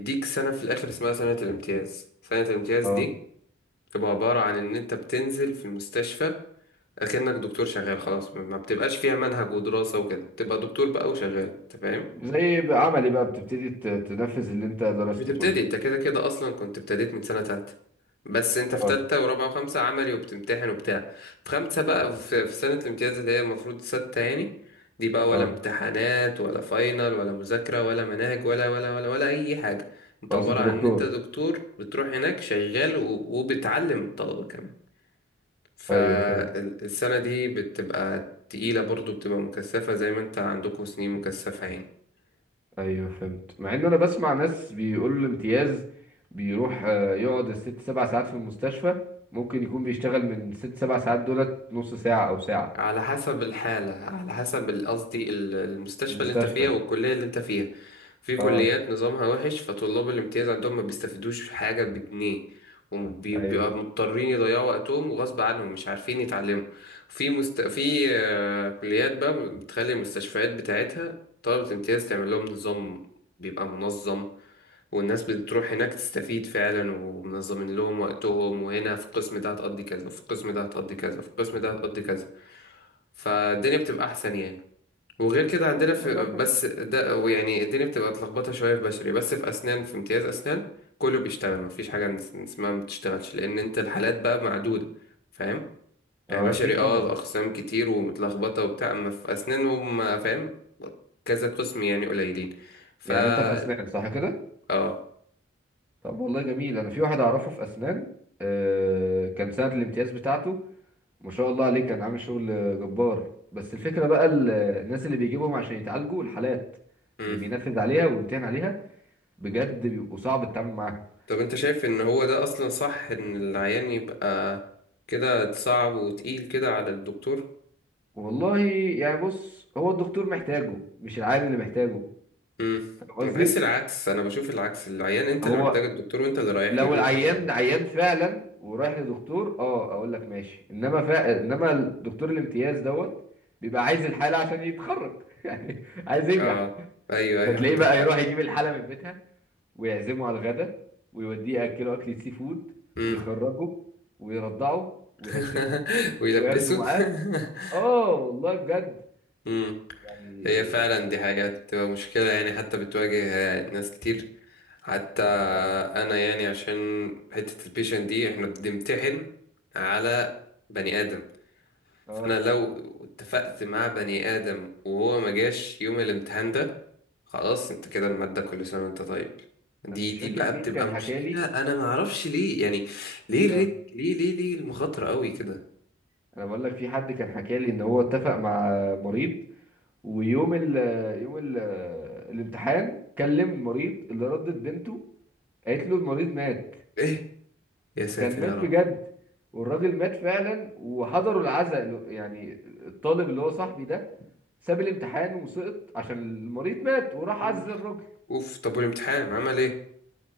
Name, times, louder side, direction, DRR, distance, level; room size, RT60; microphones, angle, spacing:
voice 1, 0.0-2.0 2.3-3.1 3.9-6.3 7.0-11.5 11.8-12.0 15.2-17.6 18.3-24.5 25.0-29.8 30.3-31.6 31.9-34.6 35.8-38.2 38.5-41.8 52.8-62.4 62.9-71.1 71.4-73.0 73.4-74.2 74.9-82.7 83.2-84.6 85.2-90.6 91.0-94.8 95.4-95.6 96.3-100.5 100.8-100.9 101.3-103.6 104.7-104.9 117.2-117.4 121.3-124.6 125.1-127.4 132.6-132.8 133.2-137.4 146.4-146.7 147.1-147.9 153.0-153.2 155.3-157.8 159.5-159.7 160.0-160.1 160.4-164.2 164.8-169.3 169.7-170.3 170.7-171.2 172.2-172.9 173.2-176.7 177.3-179.3 179.8-183.7 183.9-185.6 197.0-197.2 198.0-198.7 207.4-207.6 208.3-209.7, left 2 dB, 55° left, 4 dB, 1.9 m, -27 dB
voice 2, 12.2-15.5 18.8-18.9 25.3-25.5 30.3-31.0 35.9-36.4 42.8-45.8 46.3-49.0 49.3-52.7 56.1-56.7 58.4-58.6 63.3-63.6 86.0-86.4 96.3-97.0 103.1-104.3 106.0-108.1 108.4-110.6 111.2-113.2 113.5-116.6 117.3-118.7 119.4-120.9 128.2-129.4 129.8-132.0 133.2-133.5 135.4-135.7 136.7-143.1 143.6-145.1 145.4-146.6 147.5-149.1 149.8-150.7 151.1-152.6 153.1-153.7 154.2-154.8 155.2-155.4 155.7-155.8 156.4-157.0 157.7-158.9 160.0-160.8 165.5-165.6 172.1-172.3 179.9-181.4 183.5-183.6 186.4-189.4 190.0-195.0 195.7-196.6 198.2-199.0 199.5-204.0 204.7-208.0, equal, 10° right, 1 dB, 2.1 m, -26 dB
12.0 x 8.7 x 6.8 m, 0.62 s
head